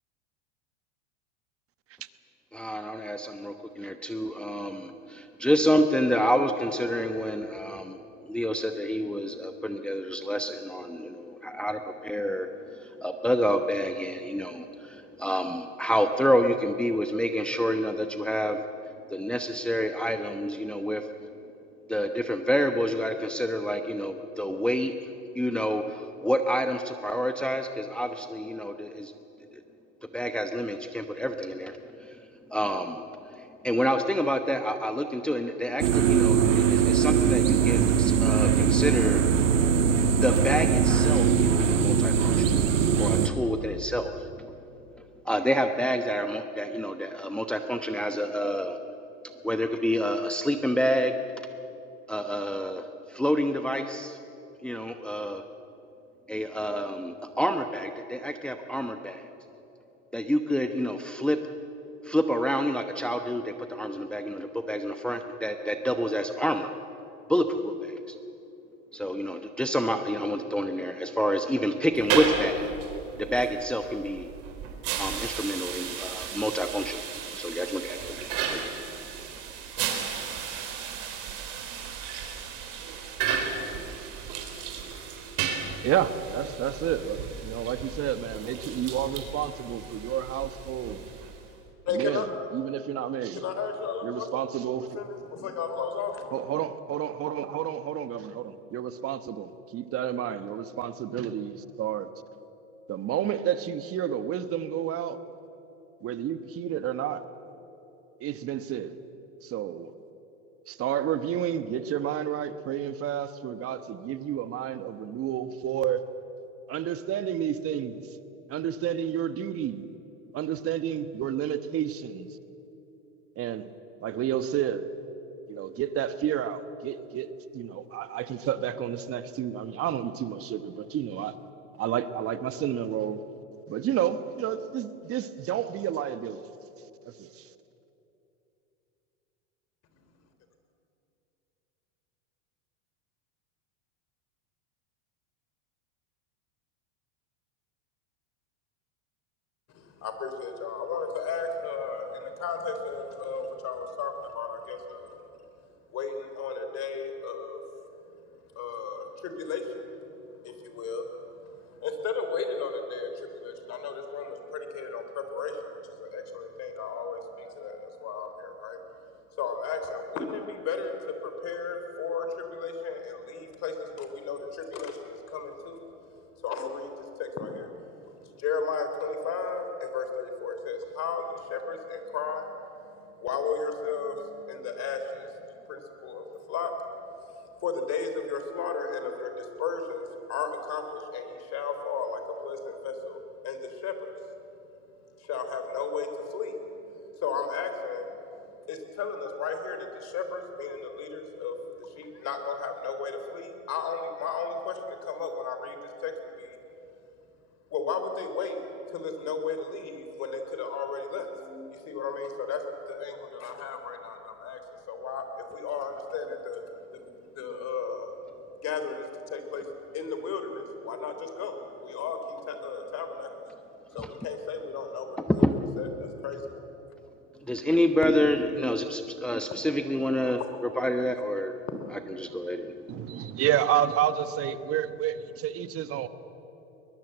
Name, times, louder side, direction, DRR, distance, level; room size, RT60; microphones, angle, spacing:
voice 1, 2.5-8.0 8.2-12.5 12.7-18.6 19.1-21.1 21.9-25.1 25.3-29.1 29.5-29.6 30.1-32.2 32.5-33.0 33.4-39.2 40.2-42.6 43.0-44.1 45.2-48.8 49.4-51.1 52.1-54.2 54.6-55.4 56.3-59.2 60.1-61.4 62.0-66.7 67.3-68.2 68.9-72.7 73.2-74.3 75.0-77.0 77.3-78.7 224.0-224.1 225.3-225.5 227.5-230.4 230.8-231.5 232.1-232.7, equal, 5° left, 6 dB, 1.0 m, -28 dB
sound 1, 35.8-43.3, right 7 dB, 85° right, 1.4 m, -21 dB
sound 2, 71.9-91.5, right 7 dB, 55° right, 4.0 m, -34 dB
voice 2, 85.8-91.0 91.9-93.5 94.0-95.0 96.3-102.1 102.9-105.2 106.0-107.2 108.2-109.0 109.4-109.9 110.7-116.0 116.7-118.0 118.5-119.8 120.3-122.3 123.4-123.7 124.0-124.9 125.5-131.3 131.8-133.2 133.7-136.4 137.0-137.5 232.9-236.1, right 10 dB, 40° right, 12 dB, 1.3 m, -30 dB
voice 3, 91.9-92.3 93.4-94.3 94.7-96.3 150.0-155.3 155.9-157.9 158.5-159.9 160.4-161.1 161.4-168.8 169.4-175.8 176.4-176.9 177.2-177.7 178.2-182.5 183.2-186.7 187.6-194.1 195.2-196.5 197.2-198.1 198.7-206.6 207.7-208.6 208.9-214.6 214.9-216.6 216.9-217.0 217.3-218.1 218.6-219.7 219.9-222.2 222.5-223.4 223.9-225.5 225.8-226.6 227.3-227.5 228.2-228.8 230.4-230.5 231.7-231.8, left 5 dB, 45° left, 8 dB, 3.7 m, -34 dB
21.5 x 21.0 x 8.0 m, 2.9 s
hypercardioid pair, 100°, 37 cm